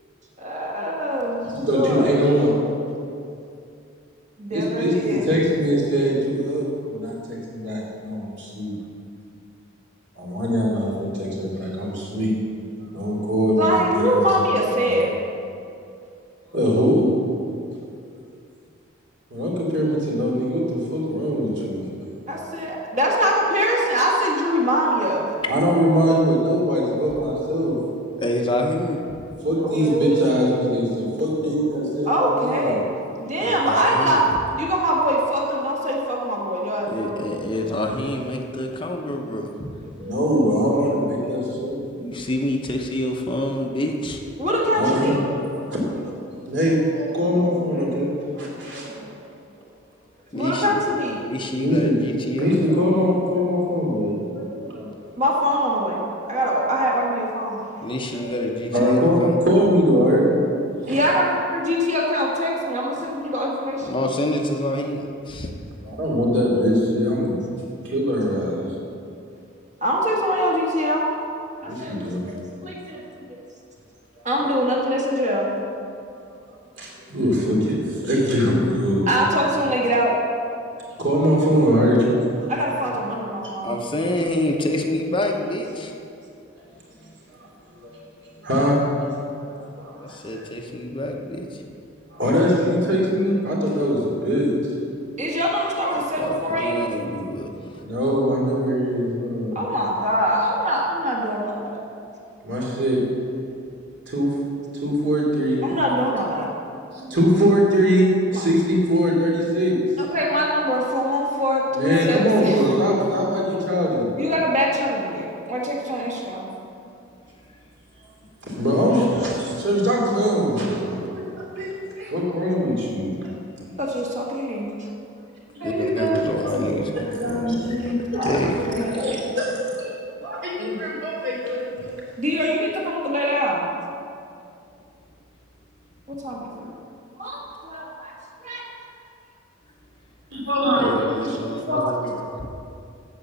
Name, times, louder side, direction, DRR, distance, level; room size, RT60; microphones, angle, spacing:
voice 1, 0.4-2.1 4.4-5.2 13.6-15.1 22.3-25.3 29.6-30.2 32.0-32.9 33.2-34.2 34.6-37.3 44.4-45.3 50.4-51.2 55.2-57.6 60.9-64.0 69.8-71.1 71.6-72.3 72.6-73.0 74.2-75.5 79.1-80.1 82.5-83.8 95.2-96.7 99.5-101.8 105.6-106.5 108.3-108.5 110.0-112.8 114.2-116.5 123.8-124.9 128.1-128.4 128.7-129.2 132.2-133.7 136.1-136.7 137.2-138.1 138.4-138.6 140.9-141.1 141.4-142.1, equal, 35° right, -3 dB, 1.7 m, -23 dB
voice 2, 1.5-2.5 4.5-8.7 10.2-12.3 12.9-14.4 14.8-14.9 16.5-17.1 19.3-21.9 25.5-27.7 29.4-32.7 39.9-41.8 44.7-45.3 45.5-49.2 51.6-51.9 52.3-54.9 58.1-58.2 58.7-60.3 60.8-61.1 65.8-67.4 67.8-68.7 71.6-72.2 74.2-74.3 76.8-79.1 81.0-82.1 82.4-82.5 87.4-87.5 87.8-88.0 88.4-88.8 89.3-90.5 92.1-94.5 97.8-99.6 102.4-103.0 104.1-104.3 104.8-105.6 106.9-109.8 111.7-114.3 118.4-121.7 122.0-123.3 125.5-126.6 127.1-129.9 130.2-131.9 140.3-140.9, equal, 60° right, -3 dB, 2.9 m, -22 dB
voice 3, 28.2-29.0 31.4-31.6 33.4-34.2 36.8-39.7 41.9-44.2 50.3-50.8 51.2-52.9 57.8-59.4 63.8-65.5 83.6-85.9 90.0-91.6 95.9-97.8 125.6-129.0 140.8-142.1 142.4-142.5, left 1 dB, 25° left, 2 dB, 0.8 m, -27 dB
9.1 x 7.6 x 7.0 m, 2.5 s
head